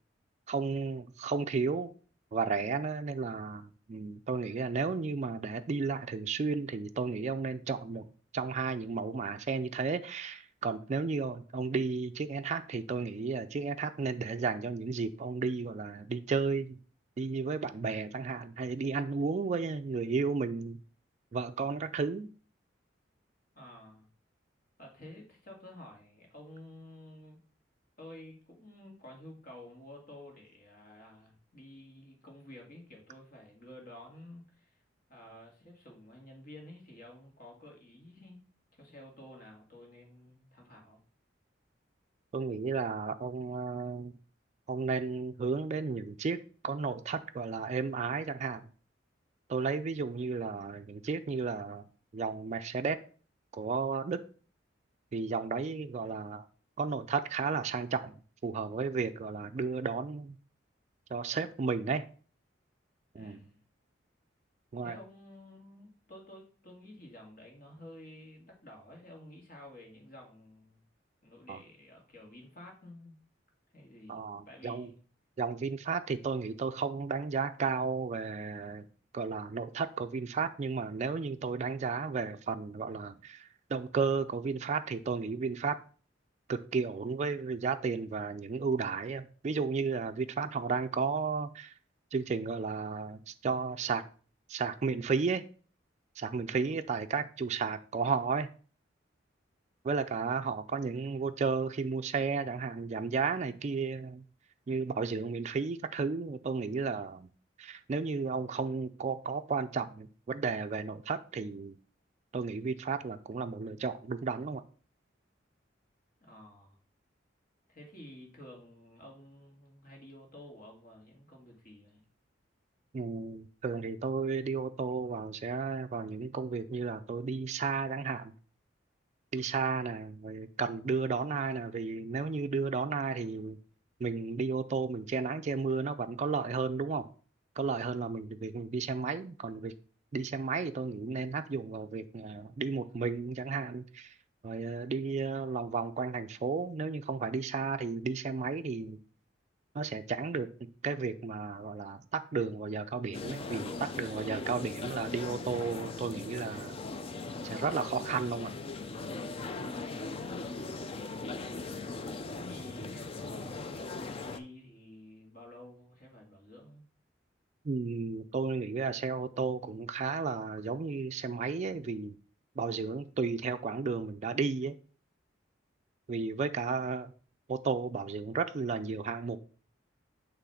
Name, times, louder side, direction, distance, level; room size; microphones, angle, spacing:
voice 1, 0.5-1.9 2.3-8.0 8.3-16.8 17.2-20.8 21.3-22.3 42.3-44.1 44.7-46.4 46.6-48.6 49.5-51.8 52.1-53.0 53.5-54.2 55.1-56.4 56.8-58.2 58.4-60.4 61.1-62.0 63.1-63.4 64.7-65.0 71.5-71.6 74.1-74.9 75.4-78.9 79.1-85.8 86.5-91.7 92.1-94.0 94.5-95.4 96.2-98.5 99.8-104.2 104.7-107.3 107.6-111.8 112.3-114.6 122.9-128.3 129.3-133.6 134.0-137.1 137.6-139.7 140.1-144.1 144.4-149.0 149.7-156.7 157.4-158.5 167.6-172.2 172.6-174.8 176.1-177.1 177.5-179.4, right 4 dB, 40° right, 0.3 m, -33 dB
voice 2, 23.6-24.1 24.8-27.4 28.0-34.8 35.1-38.5 38.7-41.0 63.2-63.6 64.8-70.8 71.2-73.2 73.7-75.0 96.5-96.7 116.2-116.8 117.7-122.0 160.3-160.8 162.3-166.9 176.7-176.9, left 1 dB, 50° left, 2.1 m, -51 dB
sound 1, 153.1-164.4, left 3 dB, 30° left, 0.4 m, -39 dB
6.1 x 3.2 x 5.6 m
head